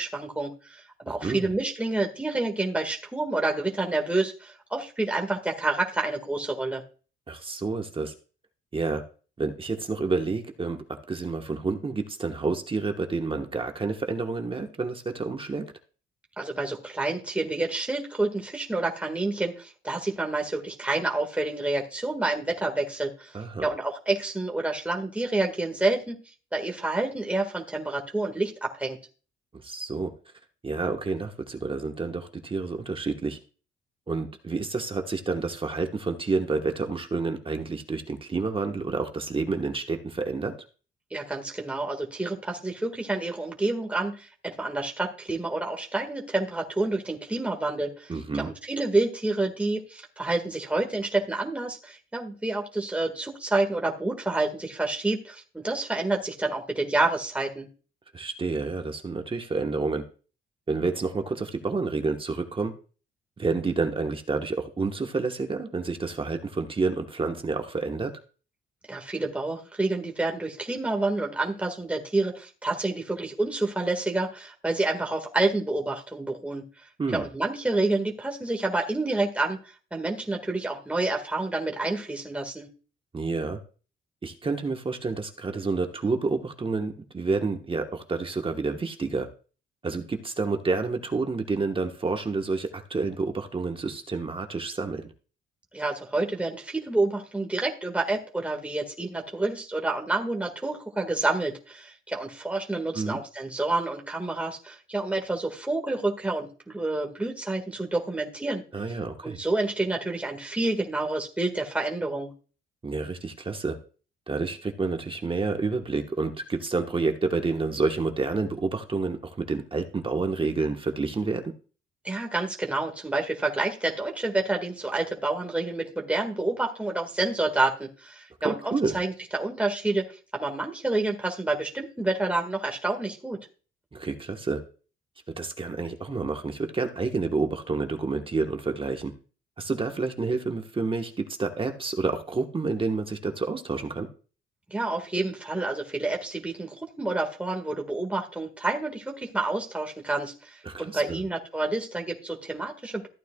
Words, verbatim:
Schwankungen. Aber auch viele Mhm. Mischlinge, die reagieren bei Sturm oder Gewitter nervös. Oft spielt einfach der Charakter eine große Rolle. Ach, so ist das. Ja, wenn ich jetzt noch überlege, ähm, abgesehen mal von Hunden, gibt es dann Haustiere, bei denen man gar keine Veränderungen merkt, wenn das Wetter umschlägt? Also bei so kleinen Tieren wie jetzt Schildkröten, Fischen oder Kaninchen, da sieht man meist wirklich keine auffälligen Reaktionen bei einem Wetterwechsel. Ja, Aha. und auch Echsen oder Schlangen, die reagieren selten, da ihr Verhalten eher von Temperatur und Licht abhängt. Ach so. Ja, okay, nachvollziehbar. Da sind dann doch die Tiere so unterschiedlich. Und wie ist das? Hat sich dann das Verhalten von Tieren bei Wetterumschwüngen eigentlich durch den Klimawandel oder auch das Leben in den Städten verändert? Ja, ganz genau. Also Tiere passen sich wirklich an ihre Umgebung an, etwa an das Stadtklima oder auch steigende Temperaturen durch den Klimawandel. Ja, und Mhm. viele Wildtiere, die verhalten sich heute in Städten anders, ja, wie auch das äh, Zugzeiten oder Brutverhalten sich verschiebt. Und das verändert sich dann auch mit den Jahreszeiten. Verstehe, ja, das sind natürlich Veränderungen. Wenn wir jetzt noch mal kurz auf die Bauernregeln zurückkommen, werden die dann eigentlich dadurch auch unzuverlässiger, wenn sich das Verhalten von Tieren und Pflanzen ja auch verändert? Ja, viele Bauregeln, die werden durch Klimawandel und Anpassung der Tiere tatsächlich wirklich unzuverlässiger, weil sie einfach auf alten Beobachtungen beruhen. Ja, Hm, und manche Regeln, die passen sich aber indirekt an, weil Menschen natürlich auch neue Erfahrungen dann mit einfließen lassen. ja. Ich könnte mir vorstellen, dass gerade so Naturbeobachtungen, die werden ja auch dadurch sogar wieder wichtiger. Also gibt es da moderne Methoden, mit denen dann Forschende solche aktuellen Beobachtungen systematisch sammeln? Ja, also heute werden viele Beobachtungen direkt über App oder wie jetzt iNaturalist oder Namo Naturgucker gesammelt. Ja, und Forschende nutzen Mhm. auch Sensoren und Kameras, ja, um etwa so Vogelrückkehr und Blü- Blühzeiten zu dokumentieren. Ah ja, Und okay. so entsteht natürlich ein viel genaueres Bild der Veränderung. Ja, richtig klasse. Dadurch kriegt man natürlich mehr Überblick. Und gibt es dann Projekte, bei denen dann solche modernen Beobachtungen auch mit den alten Bauernregeln verglichen werden? Ja, ganz genau. Zum Beispiel vergleicht der Deutsche Wetterdienst so alte Bauernregeln mit modernen Beobachtungen und auch Sensordaten. Ja, Okay, und oft cool. zeigen sich da Unterschiede, aber manche Regeln passen bei bestimmten Wetterlagen noch erstaunlich gut. Okay, klasse. Ich würde das gern eigentlich auch mal machen. Ich würde gern eigene Beobachtungen dokumentieren und vergleichen. Hast du da vielleicht eine Hilfe m- für mich? Gibt es da Apps oder auch Gruppen, in denen man sich dazu austauschen kann? Ja, auf jeden Fall. Also viele Apps, die bieten Gruppen oder Foren, wo du Beobachtungen teilen und dich wirklich mal austauschen kannst. Ach, Und bei klasse. ihnen Naturalist, da gibt es so thematische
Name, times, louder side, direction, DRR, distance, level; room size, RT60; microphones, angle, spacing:
voice 1, 0.0-6.8 16.4-26.2 26.5-29.0 41.1-57.7 68.9-76.6 77.1-82.7 95.7-108.6 109.2-112.3 122.0-130.1 130.3-133.4 144.7-153.1, right 2 dB, 5° right, 1 dB, 1.7 m, -28 dB
voice 2, 1.1-1.5 7.3-8.1 8.7-9.0 9.4-15.6 23.3-23.7 29.6-30.1 30.6-33.4 34.1-40.5 48.1-48.5 58.1-60.0 60.7-62.7 63.4-68.1 77.0-77.3 83.1-83.6 84.2-89.3 89.8-95.1 102.9-103.2 108.7-109.4 112.8-113.8 114.3-121.4 128.4-129.0 133.9-134.6 135.4-139.1 139.6-144.1 150.6-151.2, right 3 dB, 25° right, 5 dB, 1.2 m, -29 dB
14.0 x 9.1 x 2.3 m, 0.38 s
cardioid pair, 90°, 20 cm